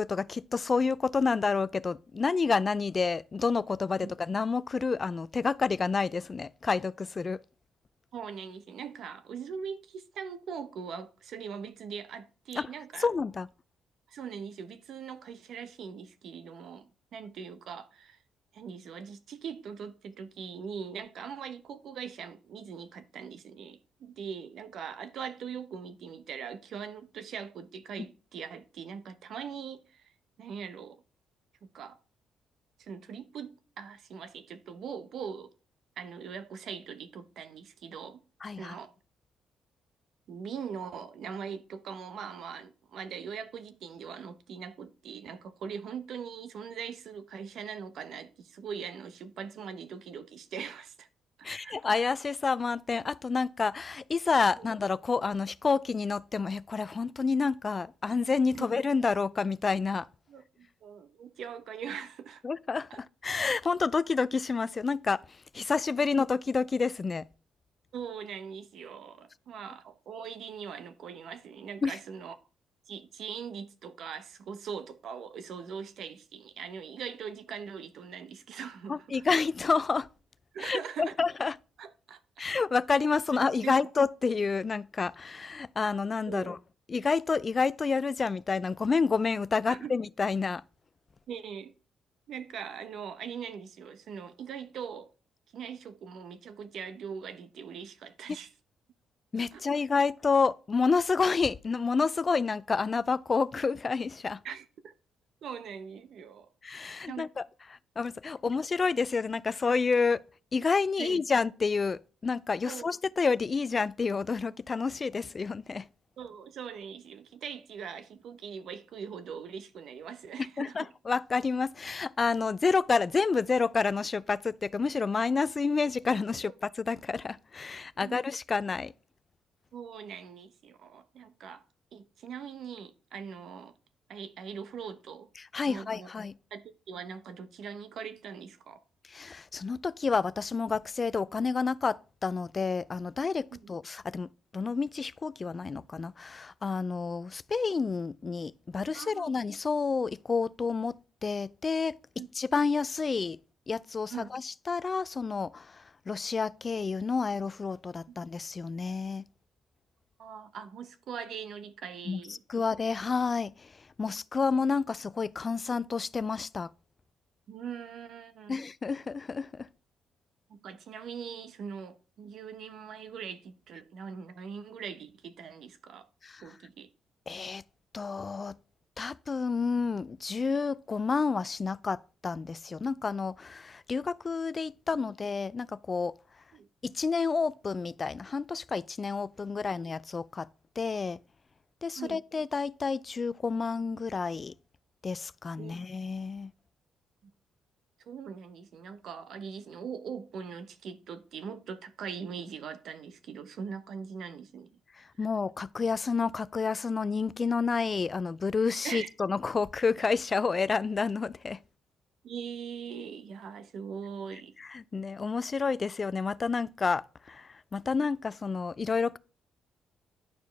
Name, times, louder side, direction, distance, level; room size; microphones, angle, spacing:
voice 1, 0.0-7.4 12.6-12.7 13.0-13.5 38.4-38.8 51.4-60.1 62.4-65.2 65.5-67.2 71.8-71.9 78.9-80.1 80.6-81.6 82.4-86.6 86.9-90.6 99.3-104.4 106.6-107.4 108.0-110.2 110.5-115.9 120.6-128.9 135.4-136.3 139.1-144.3 144.5-150.9 151.2-152.0 152.4-153.4 153.7-159.3 162.1-163.7 164.0-166.7 168.5-169.7 176.2-176.4 177.3-177.6 177.9-178.6 179.0-186.2 186.8-190.5 190.8-191.2 191.8-194.5 195.0-196.5 205.2-211.6 214.6-219.2, left 4 dB, 35° left, 0.3 m, -29 dB
voice 2, 8.1-13.1 14.1-18.2 18.5-30.0 30.4-31.0 31.6-32.0 32.8-35.5 36.0-38.2 38.6-38.9 40.3-51.1 51.4-51.8 54.6-54.7 58.5-58.7 60.3-62.4 62.9-63.0 67.9-72.4 72.9-79.2 80.5-81.3 81.8-82.5 83.6-83.9 86.3-86.6 89.7-89.9 91.3-91.7 92.3-95.1 95.5-98.5 99.5-99.6 104.4-104.9 105.4-106.5 107.1-107.3 111.0-111.2 112.7-113.0 116.2-120.8 128.0-128.2 129.7-131.6 131.9-133.7 134.1-135.3 135.7-136.1 136.5-138.8 143.5-143.7 148.9-149.4 152.2-152.3 154.1-154.3 158.1-158.2 160.2-162.6 167.5-168.6 170.5-176.1 176.4-176.9 186.5-186.7 192.0-192.2 195.6-195.7 197.2-197.3 198.1-204.7 208.8-209.1 212.2-214.5, right 7 dB, 70° right, 0.9 m, -41 dB
11.0 x 4.7 x 3.4 m
cardioid pair, 90°, 0 cm